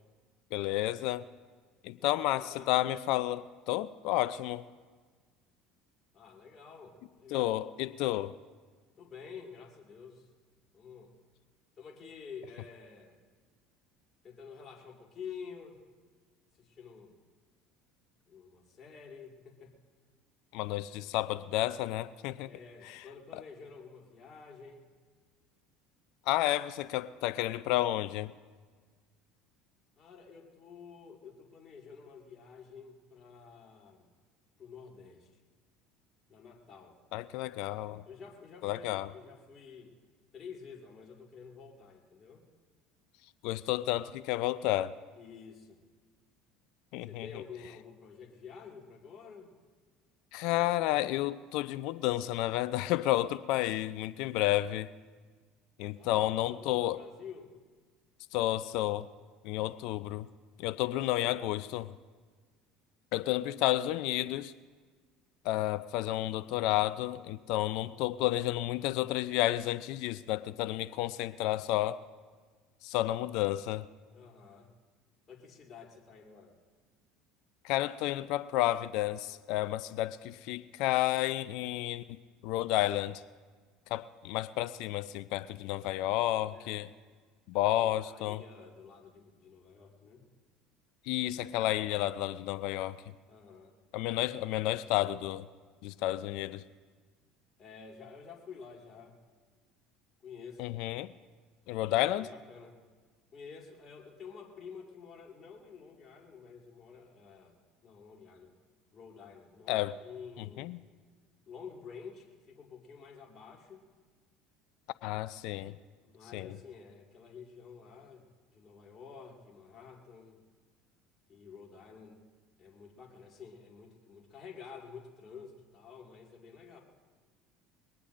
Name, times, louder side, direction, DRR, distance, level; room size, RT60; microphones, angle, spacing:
voice 1, 0.5-1.2 1.8-4.6 7.3-8.3 20.5-22.5 22.8-23.0 26.3-28.3 37.1-38.0 38.6-39.1 43.4-44.9 46.9-47.3 50.3-54.9 55.8-57.0 58.3-59.1 59.4-60.3 60.6-61.9 63.1-64.5 65.4-72.0 72.8-73.9 77.6-82.0 82.4-83.2 83.9-86.9 87.5-88.4 91.1-93.0 93.9-95.5 95.8-96.6 100.6-101.1 101.7-102.3 109.7-109.9 110.6-110.8 115.0-115.8 116.3-116.5, left 15 dB, 70° left, 15 dB, 0.4 m, -31 dB
voice 2, 2.0-2.7 6.1-7.6 9.0-10.3 10.7-11.1 11.8-13.2 14.2-15.8 16.6-17.2 18.3-19.8 22.4-24.9 30.0-34.1 34.6-35.3 36.3-37.0 38.1-39.9 40.3-42.5 45.1-45.8 47.0-49.5 56.0-57.5 60.8-61.4 74.1-74.7 75.3-76.6 86.5-86.9 87.5-90.3 93.3-93.7 97.6-99.2 100.2-100.7 101.7-102.8 103.3-108.6 108.9-110.8 111.5-113.9 116.0-118.3 118.5-120.4 121.3-122.2 122.6-126.8, left 6 dB, 40° left, -1 dB, 2.0 m, -50 dB
21.5 x 18.5 x 2.5 m, 1.5 s
hypercardioid pair, 80°, 0 cm